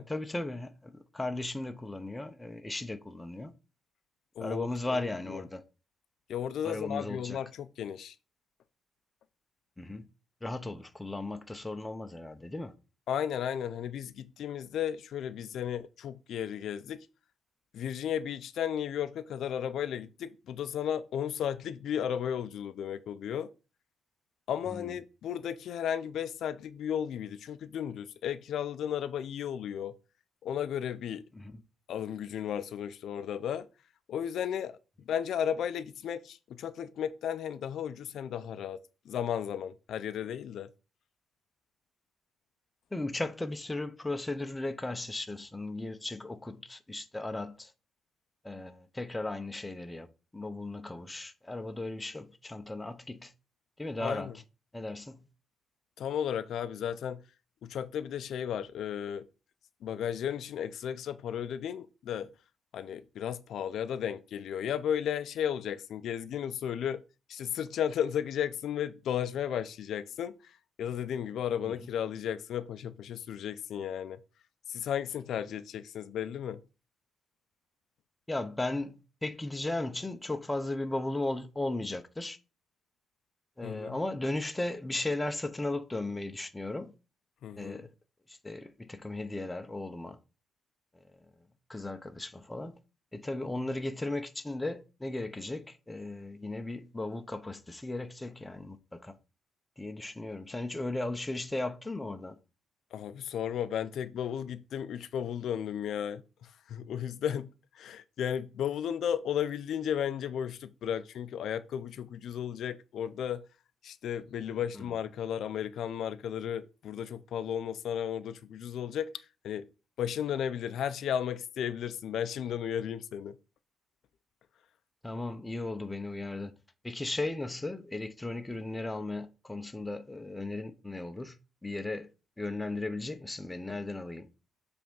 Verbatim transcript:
Tabii tabii. Kardeşim de kullanıyor. e, Eşi de kullanıyor. Oo, Arabamız var çok yani iyi. orada. Ya orada zaten Arabamız abi yollar olacak. çok geniş. Hı hı. Rahat olur. Kullanmakta sorun olmaz herhalde, değil mi? Aynen aynen. Hani biz gittiğimizde şöyle biz hani çok yeri gezdik. Virginia Beach'ten New York'a kadar arabayla gittik. Bu da sana on saatlik bir araba yolculuğu demek oluyor. Ama Hmm. hani buradaki herhangi beş saatlik bir yol gibiydi. Çünkü dümdüz. E, kiraladığın araba iyi oluyor. Ona göre bir Hı hı. alım gücün var sonuçta orada da. O yüzden hani bence arabayla gitmek, uçakla gitmekten hem daha ucuz hem daha rahat. Zaman zaman. Her yere değil de. Tabii uçakta bir sürü prosedürle karşılaşıyorsun. Gir çık okut işte arat. e, tekrar aynı şeyleri yap. Bavuluna kavuş. Arabada öyle bir şey yok. Çantanı at git. Değil mi? Daha Aynen. rahat. Ne dersin? Tam olarak abi zaten uçakta bir de şey var. E, bagajların için ekstra ekstra para ödediğin de hani biraz pahalıya da denk geliyor. Ya böyle şey olacaksın gezgin usulü işte sırt çantanı takacaksın ve dolaşmaya başlayacaksın. Ya da dediğim gibi Hı arabanı hı. kiralayacaksın ve paşa paşa süreceksin yani. Siz hangisini tercih edeceksiniz belli mi? Ya ben tek gideceğim için çok fazla bir bavulum ol- olmayacaktır. Hı Ee, hı. Ama dönüşte bir şeyler satın alıp dönmeyi düşünüyorum. Hı hı. Ee, işte bir takım hediyeler oğluma, e, kız arkadaşıma falan. E tabii onları getirmek için de ne gerekecek? Ee, yine bir bavul kapasitesi gerekecek yani mutlaka diye düşünüyorum. Sen hiç öyle alışverişte yaptın mı oradan? Abi sorma ben tek bavul gittim üç bavul döndüm ya. O yüzden yani bavulunda olabildiğince bence boşluk bırak. Çünkü ayakkabı çok ucuz olacak. Orada işte belli Hı başlı hı. markalar, Amerikan markaları burada çok pahalı olmasına rağmen orada çok ucuz olacak. Hani başın dönebilir. Her şeyi almak isteyebilirsin. Ben şimdiden uyarayım seni. Tamam, iyi oldu beni uyardın. Peki şey nasıl? Elektronik ürünleri alma konusunda e, önerin ne olur? Bir yere yönlendirebilecek misin beni? Nereden alayım?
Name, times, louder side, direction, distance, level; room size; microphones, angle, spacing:
voice 1, 0.1-3.5 4.4-5.6 6.6-7.4 9.8-10.1 10.4-12.7 24.7-25.0 31.3-31.6 42.9-47.7 48.4-50.1 50.3-53.3 53.8-54.4 54.7-55.2 71.7-71.8 78.3-82.4 83.6-86.9 87.6-87.9 88.3-90.2 91.7-92.8 93.1-99.2 99.8-102.4 114.7-114.9 125.0-126.5 126.8-131.4 131.6-132.1 132.4-134.3, left 2 dB, 10° left, 0.7 m, -36 dB
voice 2, 4.4-4.7 4.9-5.4 6.3-8.1 13.1-17.1 17.7-23.5 24.5-30.0 30.4-31.2 31.9-33.7 34.1-34.8 35.1-38.8 39.1-40.7 54.0-54.3 56.0-57.2 57.6-59.2 59.8-62.3 62.7-67.0 67.3-70.5 70.8-74.2 74.7-76.6 83.6-84.0 87.4-87.8 102.9-107.5 107.7-113.4 113.8-119.1 119.4-119.7 120.0-123.4, left 9 dB, 75° left, 0.5 m, -34 dB
7.6 x 3.4 x 5.3 m
cardioid pair, 155°, 0 cm